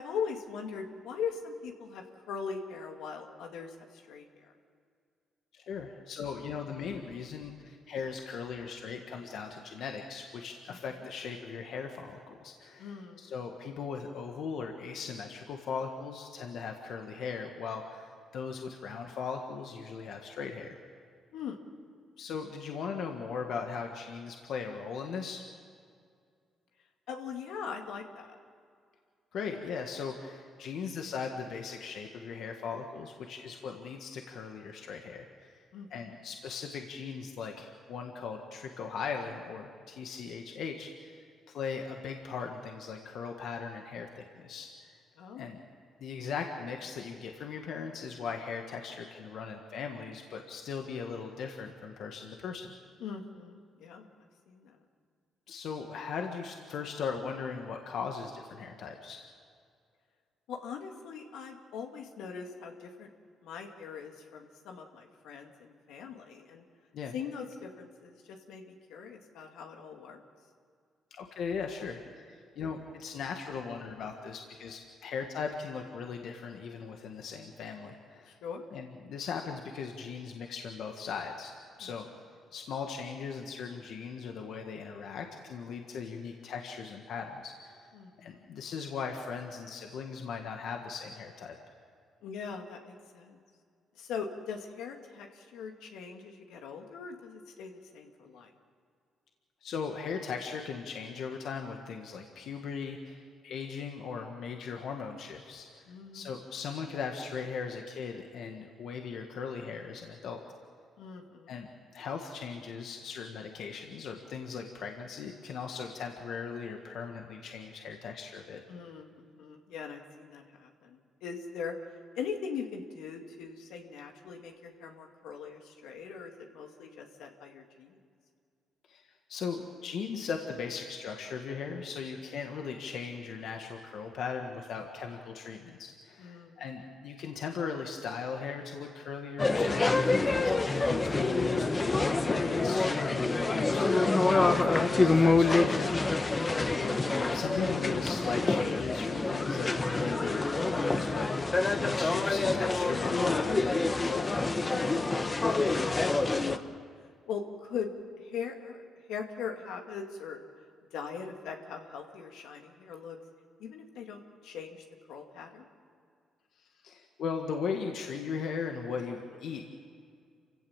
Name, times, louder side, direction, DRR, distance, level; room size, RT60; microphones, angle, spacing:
voice 1, 0.0-4.5 10.7-10.8 12.8-13.2 21.3-21.6 27.1-28.4 35.7-35.9 45.2-45.5 53.0-54.1 54.5-54.8 60.5-63.1 63.4-66.6 67.1-70.2 78.3-78.6 81.8-82.0 87.9-88.5 92.2-93.4 94.0-98.5 105.9-106.3 111.0-111.6 118.7-121.8 122.1-128.0 136.2-136.6 144.2-144.3 146.5-146.6 154.7-155.9 156.2-156.8 157.3-157.9 158.2-160.4 160.9-163.2 163.6-165.7 169.3-169.4, left 6 dB, 90° left, 3 dB, 2.2 m, -41 dB
voice 2, 5.5-20.8 22.2-25.4 29.3-35.6 35.9-45.0 45.3-45.6 46.0-52.7 55.5-59.3 66.9-67.1 71.1-78.4 78.7-82.1 82.5-87.9 88.2-91.6 99.6-105.8 106.1-110.4 111.5-111.7 111.9-118.6 128.9-129.0 129.3-143.9 144.3-146.0 146.8-147.0 147.3-154.4 166.8-169.7, left 6 dB, 70° left, 3 dB, 1.7 m, -38 dB
sound 1, 139.4-156.6, left 3 dB, 25° left, 1.2 m, -27 dB
28.0 x 16.5 x 7.3 m, 2.2 s
cardioid pair, 90°, 0 cm